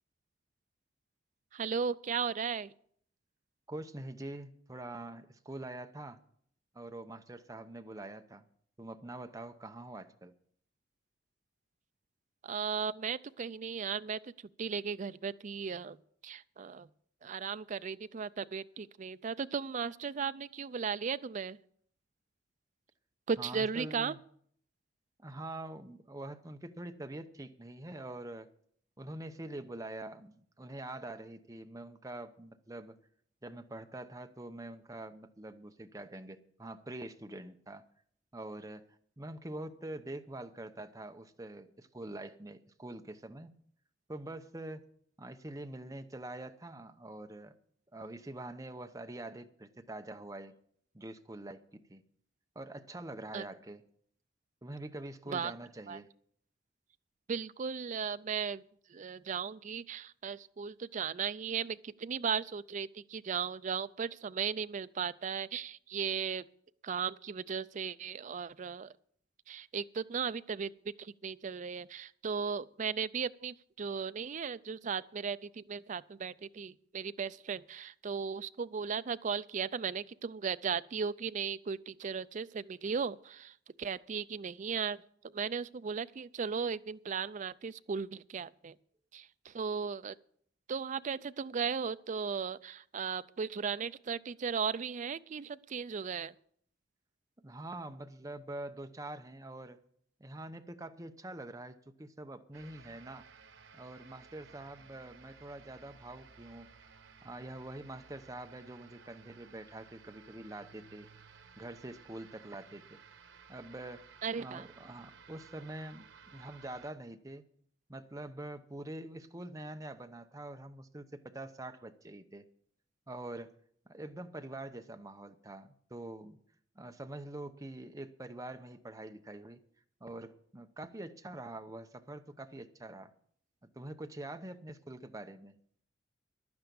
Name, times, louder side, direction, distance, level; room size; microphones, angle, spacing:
voice 1, 1.5-2.7 12.4-14.3 14.6-16.0 16.2-16.9 17.2-21.6 23.3-24.1 53.3-53.4 55.3-55.5 55.9-56.0 57.3-58.6 58.9-66.4 66.8-68.9 69.5-70.7 71.0-85.0 85.3-88.8 89.1-90.2 90.7-96.3 114.2-114.7, right 6 dB, 40° right, 0.4 m, -36 dB
voice 2, 3.7-6.2 6.7-8.4 8.8-10.3 23.4-24.2 25.2-28.5 29.0-33.0 33.4-37.9 38.3-38.8 39.2-43.6 44.1-44.8 45.2-47.5 47.9-50.5 50.9-52.0 52.5-53.8 54.6-56.1 97.4-99.8 100.2-103.3 103.7-106.7 107.2-111.1 111.6-113.0 113.5-114.1 114.4-117.4 117.9-122.4 123.1-123.5 123.9-126.4 126.7-129.6 130.0-133.1 133.6-135.5, right 1 dB, 20° right, 0.8 m, -45 dB
sound 1, 102.5-116.9, right 6 dB, 85° right, 1.2 m, -57 dB
11.5 x 9.7 x 6.9 m
head